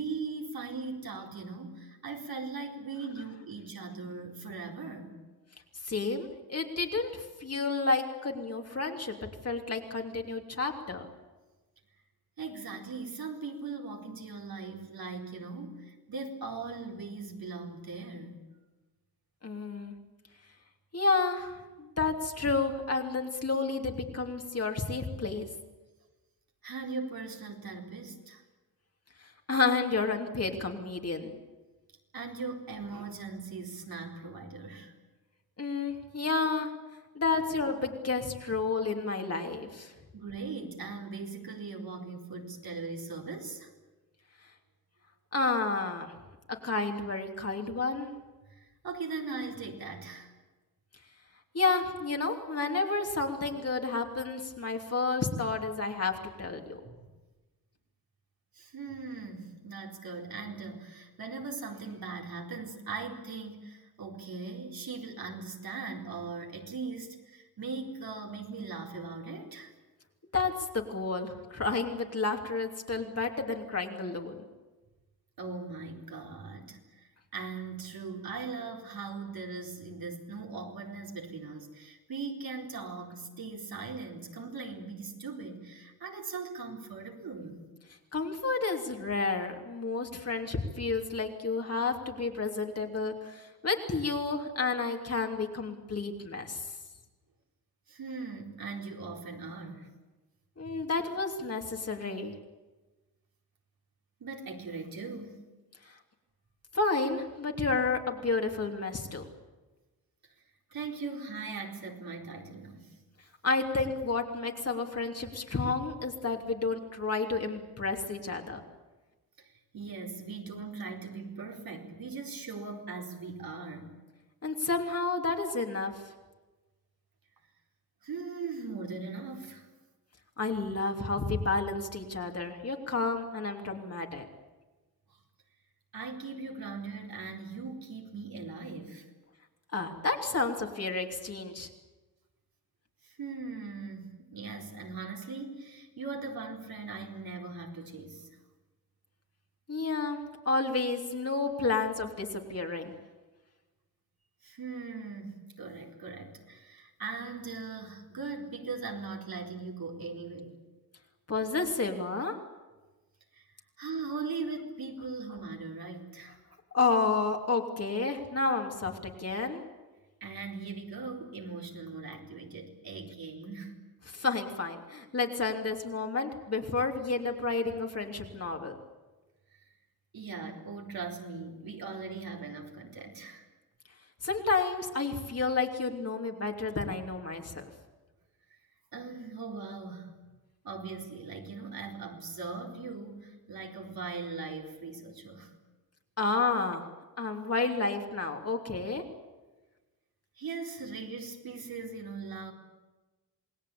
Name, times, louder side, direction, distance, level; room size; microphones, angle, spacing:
voice 1, 0.0-5.2 12.4-18.4 26.6-28.4 32.1-34.9 36.2-36.3 40.1-43.7 48.5-48.6 48.8-50.3 56.8-57.1 58.5-69.7 75.4-87.6 97.9-99.9 100.6-100.7 104.2-105.5 110.7-113.0 119.4-123.9 128.0-129.7 135.9-139.1 143.0-148.3 154.4-160.5 163.3-163.4 163.8-166.4 170.2-173.8 179.5-179.6 180.1-183.4 188.9-190.1 190.6-195.5 200.4-202.5, right 4 dB, 70° right, 4.3 m, -40 dB
voice 2, 5.8-11.1 19.4-19.9 20.9-25.5 29.5-31.3 35.6-36.7 37.1-39.9 45.3-46.1 46.5-48.1 51.5-56.8 70.3-74.4 88.1-96.6 100.6-102.3 106.7-109.3 113.4-118.6 124.4-126.0 130.4-134.3 139.7-141.7 149.7-150.2 150.4-152.9 161.3-162.4 166.7-169.6 174.0-178.8 184.2-187.7 196.2-196.8 197.2-199.0, left 4 dB, 40° left, 3.1 m, -31 dB
28.0 x 20.0 x 8.6 m
wide cardioid pair, 135°, 36 cm